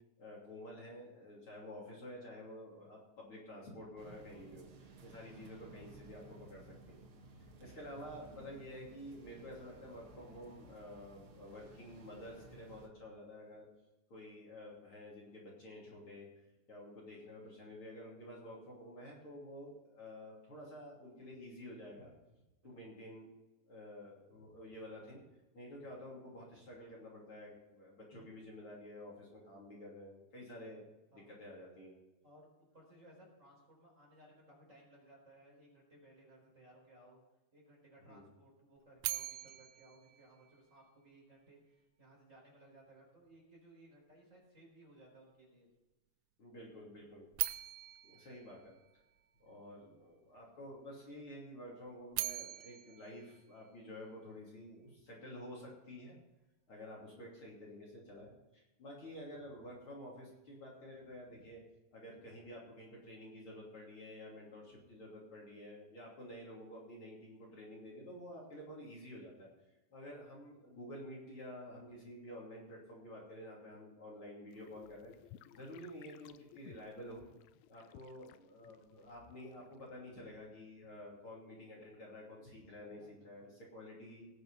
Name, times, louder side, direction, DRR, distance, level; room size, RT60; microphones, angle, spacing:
voice 1, 0.2-7.0 7.6-13.7 14.1-16.3 16.7-22.1 22.6-23.3 23.7-25.2 25.5-30.8 31.1-32.0 38.1-38.3 46.4-47.3 48.0-48.7 49.4-56.1 56.7-61.6 61.9-69.5 69.9-75.1 75.5-77.3 77.7-84.3, left 1 dB, 45° left, -4 dB, 3.7 m, -50 dB
sound 1, 4.0-12.9, right 3 dB, 50° right, 2.0 m, -57 dB
voice 2, 22.6-22.9 31.1-31.4 32.2-32.5 32.7-37.2 37.5-45.7 83.0-83.5, right 1 dB, 25° right, -3 dB, 4.7 m, -61 dB
sound 2, 39.0-41.1 47.3-49.5 51.9-54.3, right 15 dB, 85° right, 2.0 m, -42 dB
sound 3, 74.5-79.9, left 13 dB, 80° left, 1.9 m, -59 dB
18.5 x 6.8 x 5.5 m, 1.0 s
omnidirectional pair, 3.3 m